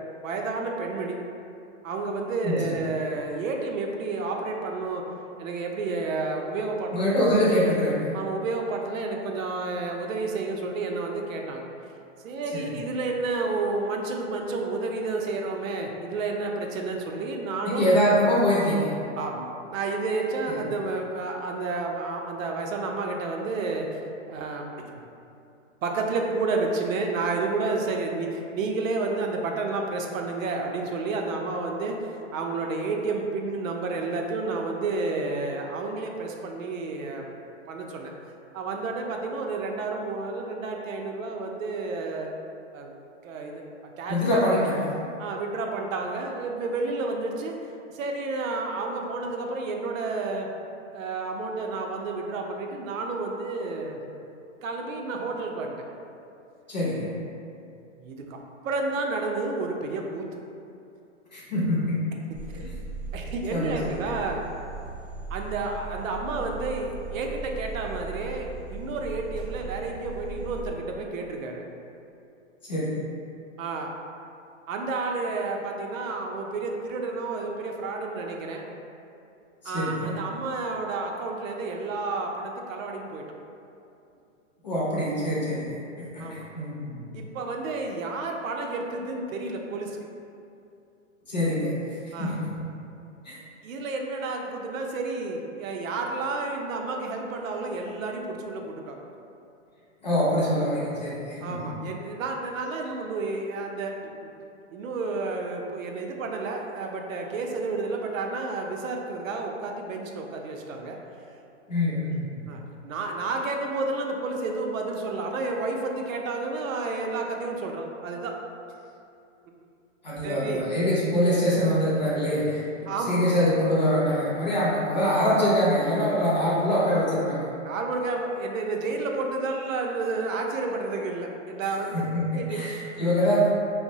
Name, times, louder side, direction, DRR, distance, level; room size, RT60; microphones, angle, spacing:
voice 1, 0.2-1.2 1.8-5.0 5.4-6.9 8.1-11.7 12.2-17.9 19.2-23.9 24.3-24.9 25.8-32.0 32.3-37.3 37.7-38.1 38.5-42.4 42.7-42.9 43.2-43.6 44.0-44.2 45.2-47.6 47.9-50.5 50.9-54.0 54.6-55.7 58.0-58.4 58.6-60.3 63.1-64.4 65.3-71.7 73.6-73.9 74.7-78.6 79.6-83.2 86.2-86.5 87.1-90.0 92.1-92.4 93.6-99.0 101.4-104.1 104.7-111.0 112.5-118.3 120.2-120.6 122.9-123.2 127.6-132.0 132.3-132.6, right 3 dB, 90° right, 2 dB, 0.5 m, -30 dB
voice 2, 6.9-8.1 12.5-12.7 17.6-18.9 20.5-20.6 44.1-44.9 56.7-57.1 61.3-62.0 62.5-62.7 63.5-63.7 64.1-64.2 72.6-72.9 79.7-80.1 84.6-87.0 91.3-91.7 92.2-92.5 93.3-93.4 100.0-101.7 111.7-112.4 120.0-127.5 131.9-132.2 132.5-133.5, equal, 35° left, -6 dB, 0.4 m, -24 dB
sound 1, 62.3-70.7, right 3 dB, 45° right, 0.6 m, -38 dB
2.9 x 2.1 x 2.6 m, 2.6 s
hypercardioid pair, 170°, 39 cm